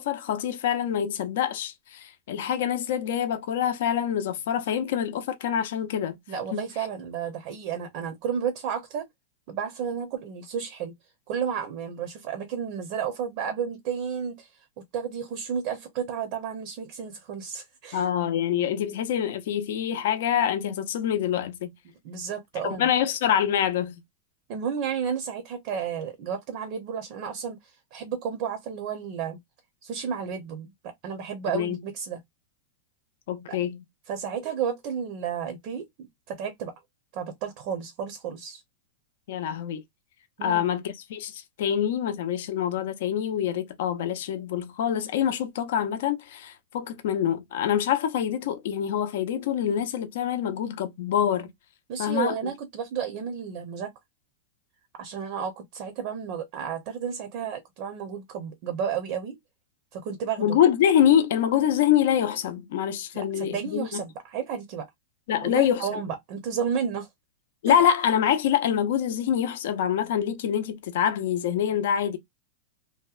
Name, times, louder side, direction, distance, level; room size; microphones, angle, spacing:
voice 1, 0.0-6.2 6.5-6.6 17.9-21.7 22.6-24.0 31.5-31.8 33.3-33.8 39.3-39.8 40.4-51.5 52.0-52.4 60.4-64.0 65.3-66.0 67.6-72.2, left 9 dB, 65° left, 0.6 m, -25 dB
voice 2, 6.3-9.1 9.5-10.9 11.3-14.5 14.9-18.1 22.0-22.9 24.5-27.6 27.9-29.4 29.8-32.2 33.5-33.6 34.1-36.7 37.1-38.6 40.4-40.7 51.9-53.9 55.0-59.4 59.9-60.6 63.1-64.9 65.4-67.1 67.7-67.8, right 7 dB, 45° right, 0.6 m, -32 dB
2.7 x 2.1 x 2.3 m
supercardioid pair, 145°, 0 cm